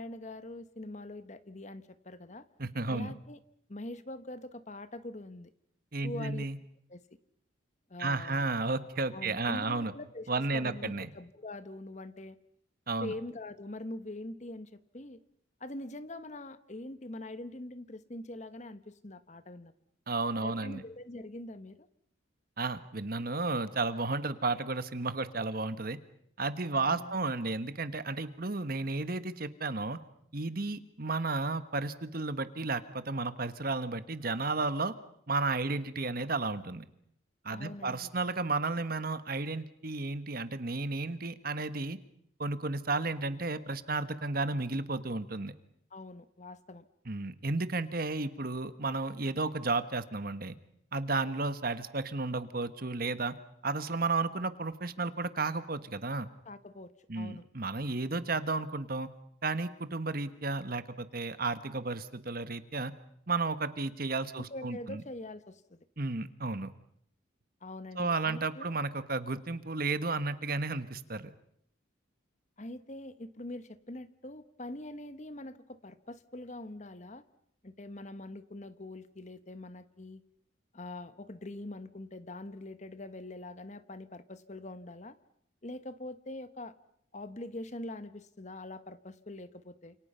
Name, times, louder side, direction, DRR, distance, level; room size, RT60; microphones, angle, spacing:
voice 1, 0.0-2.5 2.9-3.4 3.7-5.5 6.0-6.4 6.9-7.0 7.9-8.5 9.1-12.4 13.0-15.2 15.6-19.7 20.4-21.9 26.7-27.3 37.5-38.1 45.9-46.9 56.5-57.4 64.3-65.9 67.6-68.7 72.6-77.2 77.6-80.2 80.7-85.2 85.6-86.7 87.1-90.0, left 1 dB, 35° left, 13 dB, 1.1 m, -43 dB
voice 2, 2.6-3.1 5.9-6.6 8.0-9.9 10.3-11.1 12.9-13.1 20.1-20.8 22.6-26.0 26.4-30.0 30.3-34.9 35.3-36.8 37.4-42.0 42.4-45.5 47.1-50.5 50.9-53.3 53.6-56.3 57.1-59.1 59.4-62.9 63.3-65.0 66.0-66.7 67.9-71.3, right 3 dB, 50° right, 12 dB, 1.4 m, -33 dB
29.5 x 27.5 x 5.7 m, 0.68 s
head